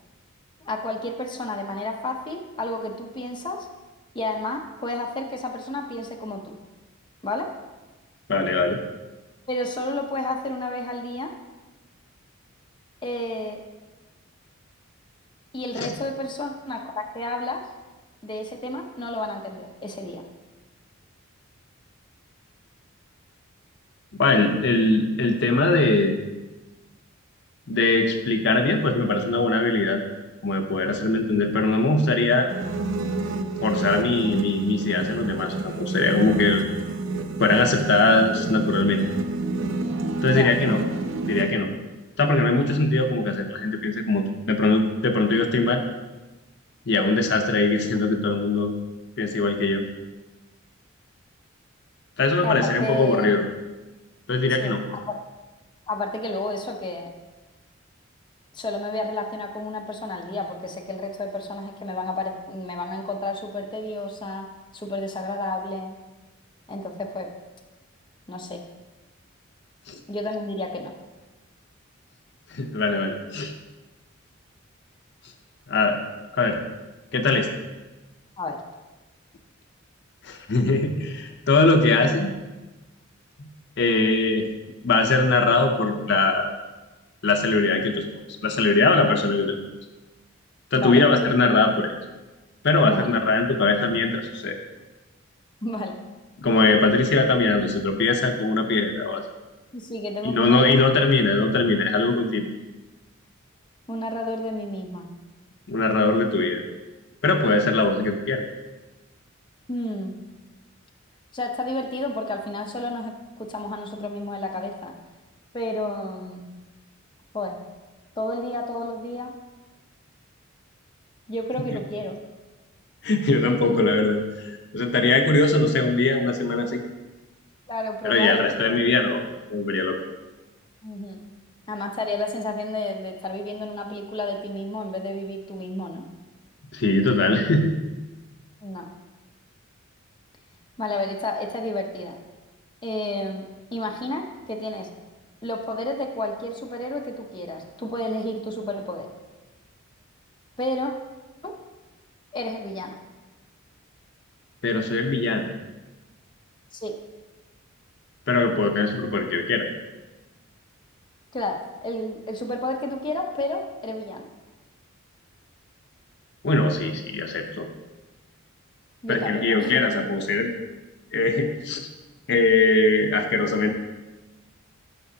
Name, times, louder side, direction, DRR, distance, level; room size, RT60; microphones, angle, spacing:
voice 1, 0.6-3.7 4.1-6.5 7.2-7.5 9.5-11.3 13.0-13.6 15.5-17.6 18.2-20.2 40.3-40.5 52.4-53.3 54.6-55.2 55.9-57.1 58.5-64.5 64.7-65.9 66.7-67.3 68.3-68.6 70.1-70.9 78.4-78.6 90.7-91.0 92.8-93.2 95.6-96.0 99.7-100.7 103.9-105.1 109.7-110.2 111.3-114.9 115.5-116.5 117.3-117.6 118.2-119.3 121.3-122.2 127.7-128.4 128.6-128.8 130.8-131.2 131.7-136.0 138.6-138.9 140.8-142.2 142.8-144.9 145.4-149.1 150.6-150.9 151.4-151.6 152.3-152.9 156.7-157.0 161.3-164.3 169.0-169.7, left 2 dB, 25° left, 1 dB, 0.7 m, -31 dB
voice 2, 8.3-8.8 15.8-15.9 24.2-26.2 27.7-30.0 30.4-32.5 33.6-36.6 37.4-39.0 40.2-40.8 41.3-41.7 42.2-45.8 46.9-48.7 49.2-49.8 52.2-53.4 54.3-54.9 69.9-70.0 72.5-73.5 75.7-76.0 76.3-76.6 77.1-77.5 80.2-82.3 83.4-83.5 83.8-84.5 84.8-86.5 87.2-88.1 88.4-89.6 90.7-91.9 92.6-94.6 96.4-99.2 100.2-102.4 105.7-106.6 107.2-108.4 123.0-126.8 128.0-129.2 129.5-130.0 136.7-137.7 154.6-155.5 158.3-159.7 166.4-167.7 169.1-170.5 171.1-171.9 172.3-173.7, left 3 dB, 55° left, 4 dB, 0.7 m, -21 dB
sound 1, 32.5-41.5, right 2 dB, 65° right, 0.6 m, -29 dB
13.0 x 5.8 x 2.8 m, 1.1 s
head